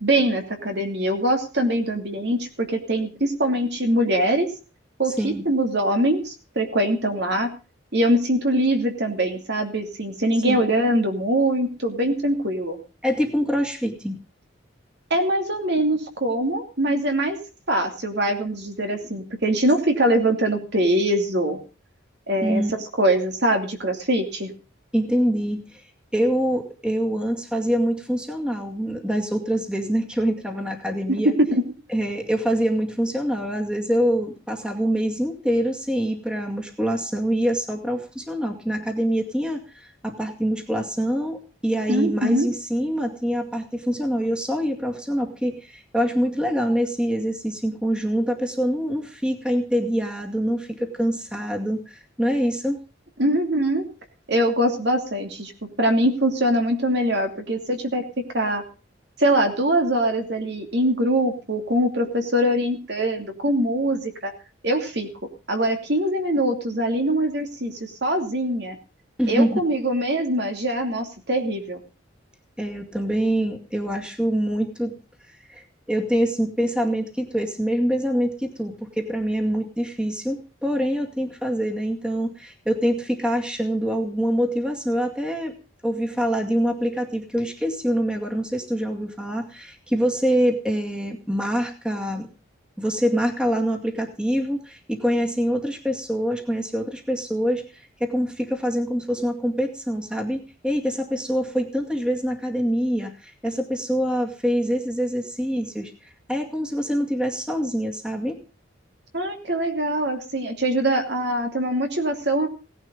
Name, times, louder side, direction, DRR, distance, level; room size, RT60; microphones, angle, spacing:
voice 1, 0.0-4.5 5.0-7.5 7.9-12.8 15.1-17.4 17.7-21.6 22.3-24.5 31.1-31.6 41.9-42.5 53.2-53.8 54.3-55.5 55.8-58.0 58.3-58.6 59.2-64.3 64.6-65.1 65.5-68.8 69.3-71.8 109.1-112.5, right 1 dB, 55° right, 5 dB, 2.8 m, -23 dB
voice 2, 5.1-5.4 10.5-10.6 13.0-14.2 22.4-22.7 24.9-25.8 26.1-31.3 31.9-52.8 69.2-69.6 72.6-74.9 75.5-85.6 85.8-92.3 92.8-105.9 106.3-108.4, equal, 5° right, 2 dB, 2.2 m, -25 dB
17.5 x 10.5 x 5.2 m, 0.35 s
head